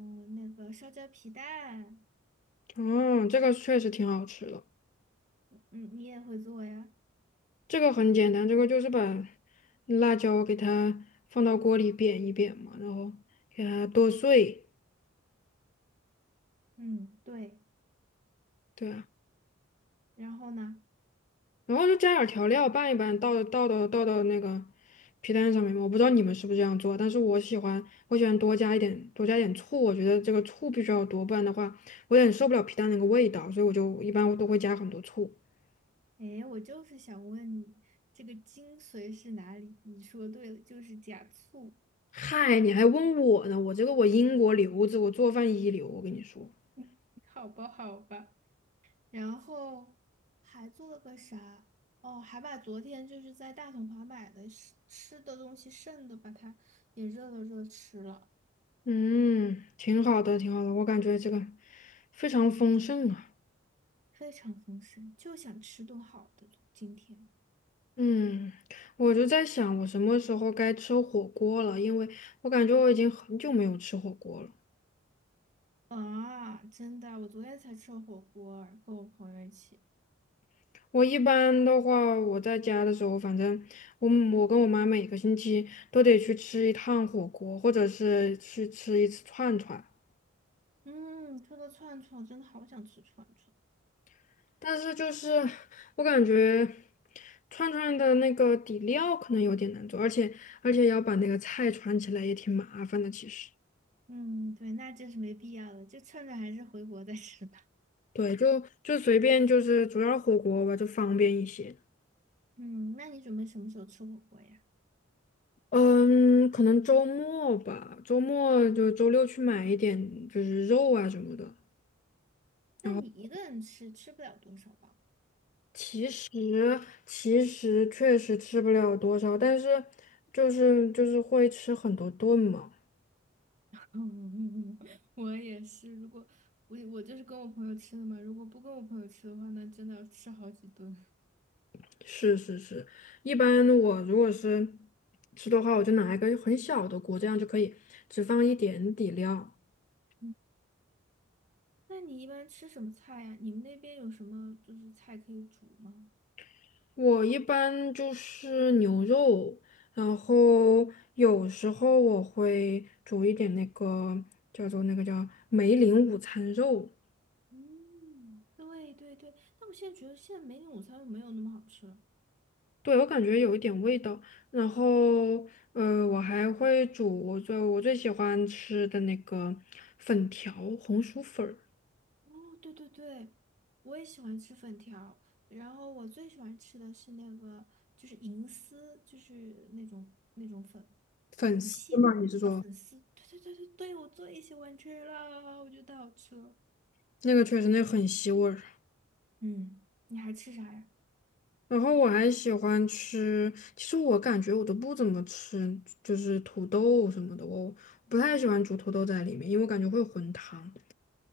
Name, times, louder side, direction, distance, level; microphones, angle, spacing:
voice 1, 0.0-2.0 5.5-6.9 16.8-17.6 20.2-20.8 36.2-41.7 46.8-47.0 47.3-48.3 48.8-50.0 50.4-51.7 52.0-58.3 64.1-67.3 75.9-79.8 90.9-93.3 104.1-107.6 112.6-114.6 122.8-124.9 133.7-141.1 150.2-150.3 151.9-156.1 167.5-172.0 182.3-183.3 183.8-185.2 185.5-187.7 188.0-190.9 191.6-192.0 192.6-196.6 199.4-200.9, right 1 dB, 35° right, 1.9 m, -44 dB
voice 2, 2.8-4.6 7.7-9.3 9.9-11.0 11.4-13.2 13.6-14.6 18.8-19.0 21.7-24.7 25.2-35.3 42.1-46.5 58.9-61.5 62.2-63.2 68.0-74.5 80.9-89.8 94.6-95.6 96.0-96.8 97.5-103.5 108.2-111.7 115.7-121.5 122.8-123.0 125.8-129.9 130.3-132.7 142.1-142.8 143.2-144.8 145.4-147.7 148.1-149.5 157.0-159.6 160.0-164.2 164.6-166.9 172.8-174.2 174.5-175.5 175.7-179.6 180.1-181.6 191.4-191.7 191.9-192.6 197.2-198.7 201.7-207.7 208.1-210.9, left 5 dB, 35° left, 0.3 m, -27 dB
head